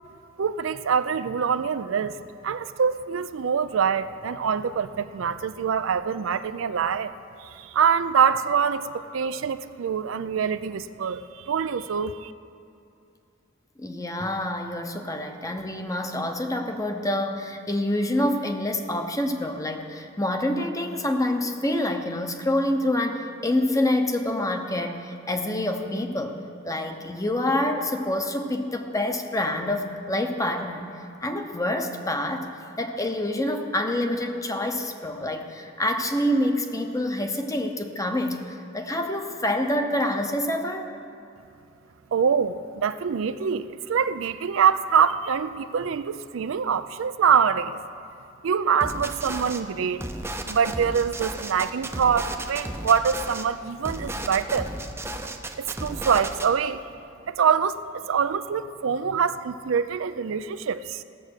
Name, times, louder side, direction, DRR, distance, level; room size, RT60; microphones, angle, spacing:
voice 1, 0.4-2.2 2.4-7.1 7.4-12.3 42.1-47.8 48.4-50.1 50.5-54.7 55.6-56.8 57.3-61.0, right 7 dB, 75° right, 12 dB, 0.4 m, -24 dB
voice 2, 13.8-30.8 31.2-32.5 32.8-40.9, left 1 dB, 15° left, 5 dB, 0.8 m, -27 dB
sound 1, 48.8-49.6 50.0-53.4 53.8-56.5, right 1 dB, 15° right, 0.6 m, -34 dB
16.5 x 7.4 x 6.5 m, 2.5 s
head